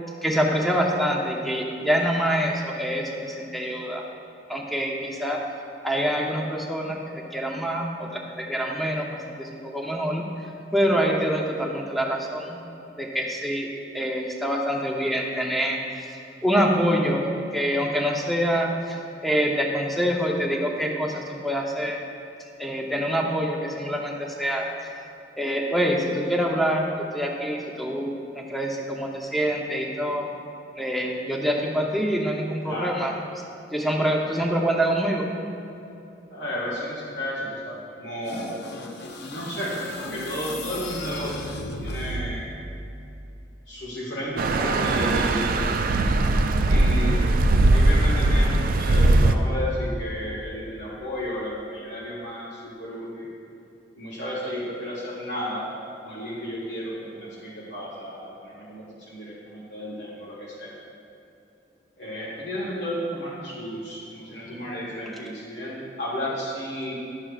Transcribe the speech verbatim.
que se aprecia bastante y que ya nada más eso es suficiente ayuda. Aunque quizás haya algunas personas que te quieran más, otras que te quieran menos, para sentirse un poco mejor, pero ahí te doy totalmente la razón de que sí, eh, está bastante bien tener un apoyo que, aunque no sea, eh, te aconsejo y te digo qué cosas tú puedes hacer, eh, tener un apoyo que simplemente sea, eh, oye, si tú quieres hablar, yo estoy aquí, si tú me quieres decir cómo te sientes y todo, eh, yo estoy aquí para ti y no hay ningún problema. Pues, yo siempre, tú siempre cuentas conmigo. Ah, eso es como, no sé, porque todo, todo el mundo tiene sus diferentes y obviamente vamos a decir que el apoyo o la comunidad de alguien más es súper útil. Muchas veces yo no quiero hacer nada, no es lo que yo quiero, no sé qué pasa, tener una conversación directamente del tema o lo que sea. Eh, hay que todo tomar sus emociones de manera diferente. Si bien hablar sí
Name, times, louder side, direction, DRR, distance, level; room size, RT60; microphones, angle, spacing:
voice 1, 0.2-4.0 4.5-5.4 5.8-7.0 7.3-9.1 9.4-10.5 10.7-12.6 13.0-13.7 13.9-15.8 16.4-17.2 17.5-22.0 22.6-24.9 25.4-26.9 27.1-30.3 30.8-33.2 33.7-35.2, equal, ahead, -1 dB, 0.8 m, -25 dB
voice 2, 36.3-38.5 39.3-41.3 41.8-42.5 43.7-46.1 46.7-47.2 47.7-53.3 53.9-55.6 56.0-60.7 62.0-66.9, equal, 85° left, -7 dB, 1.6 m, -33 dB
sound 1, 38.3-42.6, left 1 dB, 60° left, 0.6 m, -35 dB
sound 2, 44.4-49.4, right 2 dB, 50° right, 0.4 m, -20 dB
11.0 x 6.4 x 2.4 m, 2.8 s
head